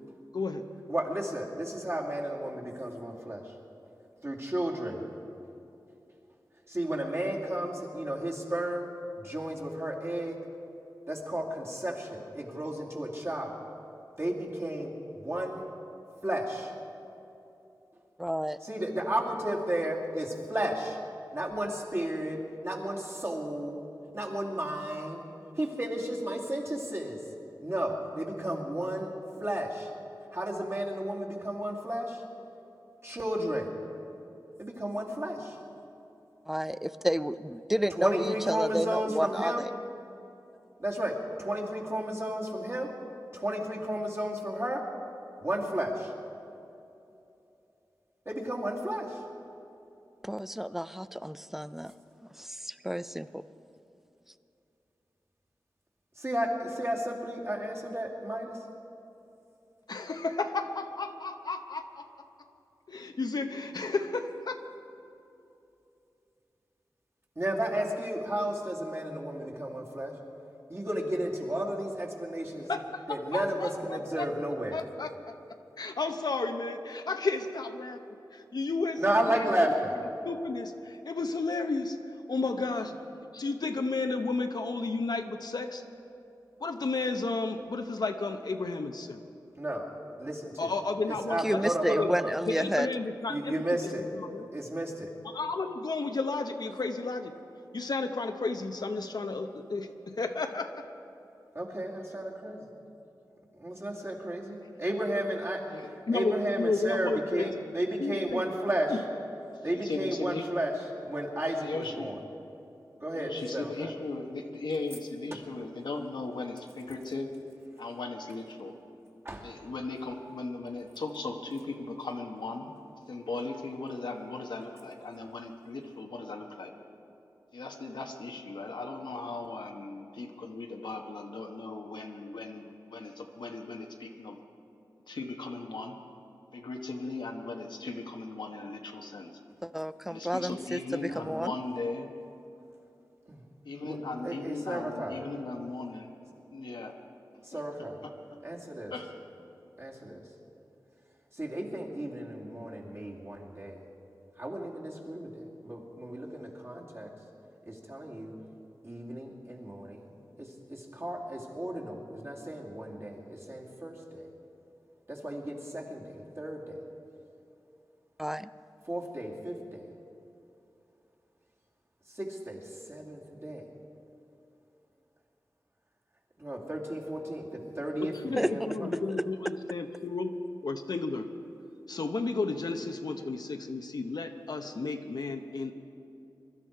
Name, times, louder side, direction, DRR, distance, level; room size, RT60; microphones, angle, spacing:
voice 1, 0.3-0.7 59.9-62.0 62.9-64.6 72.7-73.0 73.3-74.3 74.7-75.1 75.8-78.0 78.3-79.0 79.3-79.8 80.2-82.0 82.3-82.9 83.3-85.8 86.6-89.2 90.6-92.1 92.5-93.5 94.1-94.5 95.3-97.3 97.7-100.9 106.1-107.5 108.0-108.4 178.0-180.4 180.6-181.3 181.9-185.7, left 3 dB, 65° left, 6 dB, 0.8 m, -32 dB
voice 2, 0.9-3.6 4.2-5.1 6.7-8.9 9.2-10.4 11.1-13.6 14.2-15.6 16.2-16.7 18.6-21.0 21.3-23.8 24.1-25.2 25.5-27.2 27.6-29.1 29.4-29.9 30.3-32.2 33.0-33.7 34.6-35.6 38.0-39.6 40.8-42.9 43.3-44.8 45.4-46.1 48.3-49.2 56.2-58.7 67.4-70.1 70.7-72.7 73.1-74.8 79.0-79.9 89.6-89.9 90.2-90.7 91.1-92.3 93.3-94.0 94.5-95.1 101.6-102.6 103.6-109.0 109.6-112.2 113.0-113.9 119.2-119.5 141.1-141.3 143.3-143.4 143.8-145.2 147.4-148.0 148.4-148.9 149.8-150.2 151.3-153.8 154.4-157.1 157.6-158.3 158.8-160.1 160.4-164.3 165.1-166.8 168.9-169.8 172.1-173.7 176.4-178.9, right 1 dB, 35° right, -3 dB, 2.4 m, -33 dB
voice 3, 18.2-18.6 36.5-39.7 50.2-51.9 52.4-53.4 91.4-92.9 139.6-141.5 168.2-168.5 178.4-178.7, equal, 5° right, 14 dB, 0.4 m, -31 dB
voice 4, 109.6-110.5 111.6-112.1 113.1-117.3 117.8-118.7 119.4-122.7 123.1-126.7 127.5-134.4 135.1-136.0 136.5-139.3 140.1-142.1 143.6-146.1 146.5-146.9 147.5-147.6 148.9-149.1, left 3 dB, 85° left, 2 dB, 1.2 m, -38 dB
22.5 x 12.5 x 4.6 m, 2.8 s
wide cardioid pair, 90°, 8 cm